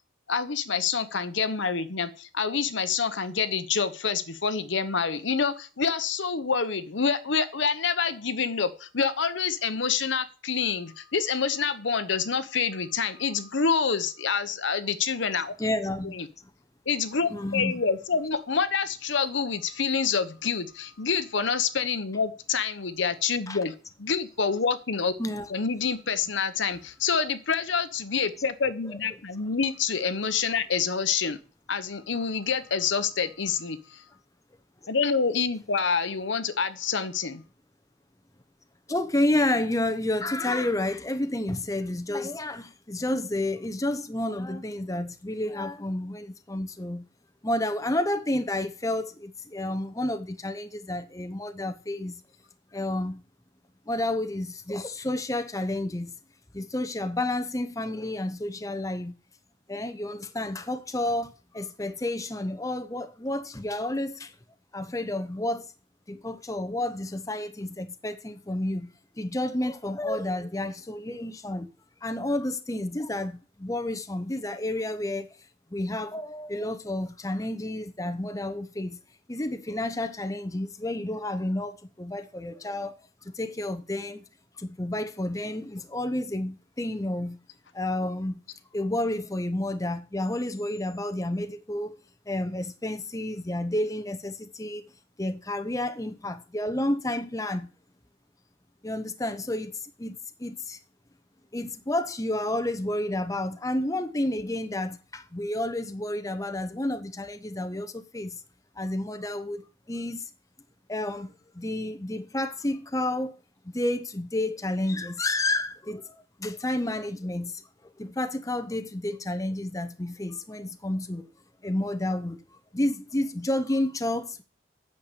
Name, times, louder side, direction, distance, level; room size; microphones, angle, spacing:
voice 1, 0.3-15.5 16.2-16.3 16.9-23.7 24.0-25.1 25.5-31.4 31.7-34.0 34.9-37.4, left 5 dB, 70° left, 0.9 m, -27 dB
voice 2, 15.6-16.2 17.2-18.2 23.5-23.6 25.2-25.5 28.8-29.5 30.5-30.6 38.9-47.0 47.4-52.2 52.7-53.2 53.9-56.1 56.5-59.1 59.7-64.3 64.7-65.7 66.1-68.9 69.2-71.7 72.0-75.4 75.7-79.0 79.3-83.0 83.3-84.3 84.6-87.4 87.7-88.4 88.7-92.0 92.3-94.9 95.2-97.7 98.8-100.8 101.5-108.4 108.8-110.3 110.9-113.4 113.6-117.6 118.0-121.3 121.6-122.4 122.7-124.4, left 1 dB, 15° left, 0.8 m, -30 dB
8.8 x 6.7 x 8.2 m
head